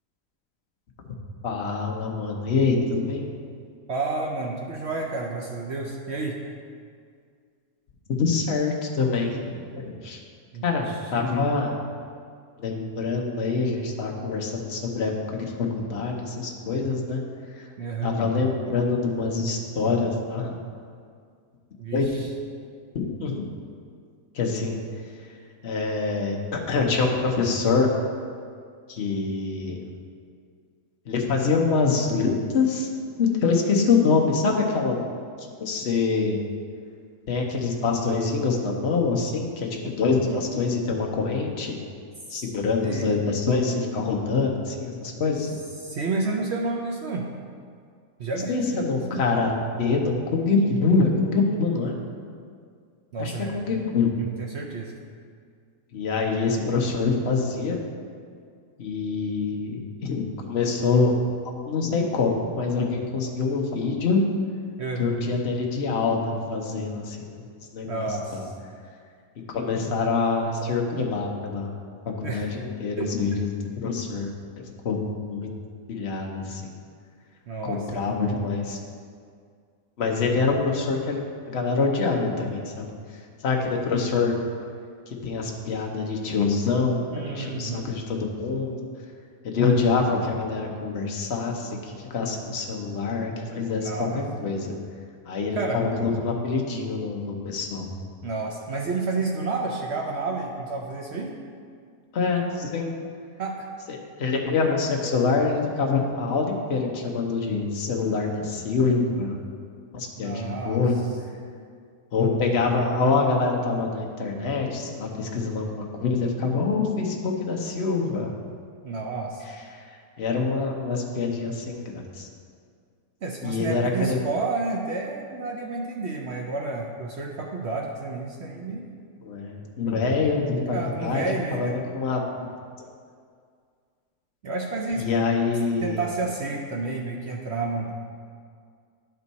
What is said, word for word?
Fala, mano. E aí, tudo bem? Fala, mano. Tudo jóia, cara, graças a Deus. E aí? Tudo certo também. Cara, Chique. tava lembrando aí, a gente tava conversando sobre a época de faculdade, essas coisas, né? Aham. Tava lembrando de umas histórias lá, doida, Vixe. que assim, é, eu tinha um professor que ele fazia umas lutas, eu esqueci o nome, sabe aquela que você tem aqueles bastõezinhos na mão, assim, que é tipo dois bastões e tem uma corrente segurando os dois É... bastões, você fica rodando, assim, essas coisas. Sim, mas eu não sei o nome disso, não. Já Não sei vi. se é no karatê, no Kung Fu, é Kung Fu, não é? Acho Nossa, que é não, Kung Fu. não tenho certeza. E aí esse professor ele fazia e começou, não sei como, mas alguém conseguiu um vídeo de um Aham. dia dele de aula fazendo, assim, uns negócios e tal. Nossa. E começaram a circular pela faculdade inteira os vídeos do professor. Ele ficou muito pilhado, assim, ficou Nossa, bravo cara. demais. Mas ele era um professor que a galera odiava também, sabe? Sabe aquele professor que tem as piadas de tiozão, pra encher o saco de todo mundo? Ele odiava que a galera conversasse, que ficasse no celular, que fizesse Não, qualquer mas... coisa. Aí ele ficava Cara, colocando apelidinho no, no pessoal. nossa. Mas ele fazia isso do nada? Chegava na aula e começava a fazer isso aí? É, sim. Ah, Se- Ele ia mexer com o celular, ele ficava a aula inteira te chamando de celular da Silva, umas piadinhas boas. nossa. Ou pegava, ó, a galera tava na internet, sei lá, pesquisando alguma coisa, e ficava, ó, o Facebook da Silva. Nossa. E era uma, umas piadinhas sem graça. É, se E fosse na ele era época de aquele. escola, né, até daria pra entender, mas agora, professor de faculdade fazendo isso aí, meio Né, um velho de complicado. Um faculdade velho falando ainda. com uma. Eu acho que fazia isso E pra aí. tentar ser aceito também, meio que entrar no,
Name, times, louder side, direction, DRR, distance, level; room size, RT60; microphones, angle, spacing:
voice 1, 1.4-3.4 8.2-10.2 10.6-11.8 12.6-17.2 17.6-17.7 18.0-20.5 21.9-22.2 22.9-23.4 24.3-24.8 25.6-27.9 28.9-29.9 31.1-32.9 33.2-35.0 35.6-36.4 37.3-41.8 42.3-45.5 48.5-49.5 49.8-52.0 53.2-54.2 55.9-57.8 58.8-61.2 61.7-64.2 65.0-67.4 67.7-68.4 69.5-71.7 72.2-74.3 74.8-75.5 75.9-76.7 77.6-78.8 80.0-81.2 81.5-82.9 83.1-84.4 85.1-88.8 89.4-94.7 95.3-97.9 102.1-102.9 103.9-109.4 109.9-111.1 112.1-118.4 119.7-119.9 120.2-122.3 123.4-124.2 129.2-132.2 135.0-136.0, left 4 dB, 50° left, 0 dB, 0.9 m, -25 dB
voice 2, 3.9-6.4 10.5-11.3 17.8-18.1 21.8-22.3 42.8-43.1 45.8-47.3 48.2-49.2 53.1-53.6 54.2-55.0 64.8-65.0 67.8-68.5 72.2-72.4 73.0-73.4 77.5-78.1 87.1-87.8 93.8-94.2 95.5-95.8 98.2-101.4 103.4-103.7 110.2-110.8 118.8-119.4 123.2-128.9 130.5-131.7 134.4-135.2 135.8-137.9, right 3 dB, 70° right, 0 dB, 0.6 m, -30 dB
10.5 x 4.5 x 4.1 m, 2.1 s
omnidirectional pair, 1.8 m